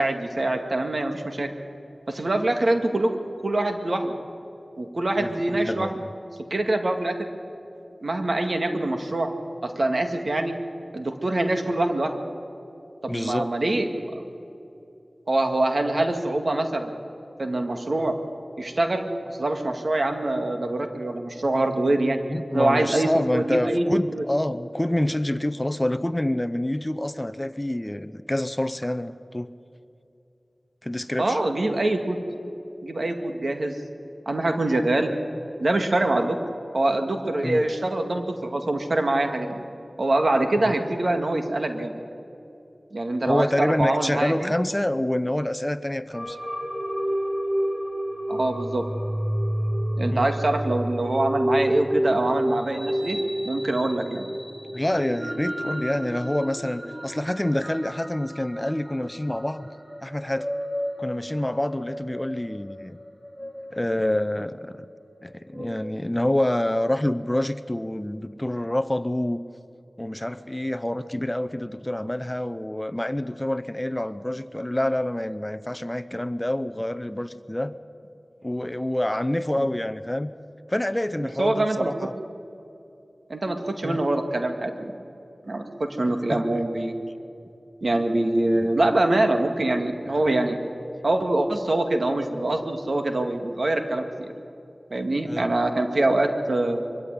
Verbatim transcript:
قاعد يساعد تمام، ما فيش مشاكل. بس في الاول وفي الاخر انتوا كلكم كل واحد لوحده، وكل واحد يناقش لوحده. بس كده كده في الاول وفي الاخر مهما ايا يكن المشروع، اصل انا اسف يعني الدكتور هيناقش كل واحد لوحده. طب ما, ما ليه؟ هو هو هل هل الصعوبه مثلا في ان المشروع يشتغل؟ اصل ده مش مشروع يا عم لابوراتوري ولا مشروع هاردوير يعني، لو عايز اي صعب. انت في كود اه كود من شات جي بي تي وخلاص، ولا كود من من يوتيوب اصلا هتلاقي فيه كذا سورس يعني محطوط في الديسكربشن. اه جيب اي كود، جيب اي كود جاهز، اهم حاجه يكون شغال. ده مش فارق مع الدكتور، هو الدكتور يشتغل قدام الدكتور خلاص، هو مش فارق معاه اي حاجه. هو بعد كده هيبتدي بقى ان هو يسالك جامد يعني. انت لو هو تقريبا انك تشغله بخمسه، وان هو الاسئله الثانيه بخمسه. اه بالظبط. انت عايز تعرف لو لو هو عمل معايا ايه وكده، او عمل مع باقي الناس ايه، ممكن اقول لك يعني. لا يعني يا ريت تقول لي يعني. لو هو مثلا اصل حاتم دخل، حاتم كان قال لي كنا ماشيين مع بعض، احمد حاتم كنا ماشيين مع بعض، ولقيته بيقول لي آه يعني ان هو راح له بروجكت والدكتور رفضه ومش عارف ايه، حوارات كبيره قوي كده الدكتور عملها، ومع ان الدكتور هو اللي كان قايل له على البروجكت، وقال له لا لا لا ما ينفعش معايا الكلام ده، وغير لي البروجكت ده وعنفه قوي يعني، فاهم؟ فانا قلقت ان الحوار ده بصراحه. انت ما تاخدش منه غلط كلام حاتم يعني، ما تاخدش منه كلام هو بي يعني بي لا بامانه ممكن يعني. هو يعني هو بص هو كده، هو مش بقصده، بس هو كده هو بيغير الكلام كتير، فاهمني؟ يعني كان في اوقات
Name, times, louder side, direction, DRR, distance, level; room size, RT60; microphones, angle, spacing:
voice 1, 0.0-1.5 2.1-3.1 3.4-4.2 4.8-5.9 6.5-7.3 8.0-9.3 9.6-10.6 10.9-12.2 13.0-14.2 15.3-16.9 17.4-18.2 18.6-22.2 22.5-23.8 24.1-24.3 31.2-32.2 32.8-33.7 34.3-35.1 35.6-36.4 36.7-39.6 40.0-42.0 42.9-44.5 48.3-48.8 50.0-53.2 53.5-54.3 81.4-81.9 83.3-85.0 85.4-86.9 87.8-90.6 91.0-94.3 94.9-96.8, right 2 dB, 65° right, 5 dB, 1.9 m, -24 dB
voice 2, 5.2-6.1 13.1-13.5 22.3-29.5 30.8-31.4 37.4-37.6 43.3-46.4 50.0-50.3 54.7-59.7 60.0-60.5 61.0-63.0 63.7-64.9 65.2-69.4 70.0-77.8 78.4-80.3 80.7-82.1 83.8-84.0 86.3-86.6 88.6-88.7 95.3-95.5, left 1 dB, 15° left, 11 dB, 0.6 m, -27 dB
sound 1, 46.1-65.7, equal, 45° right, 3.9 m, -30 dB
23.0 x 15.5 x 9.8 m, 2.7 s
wide cardioid pair, 65°, 0 cm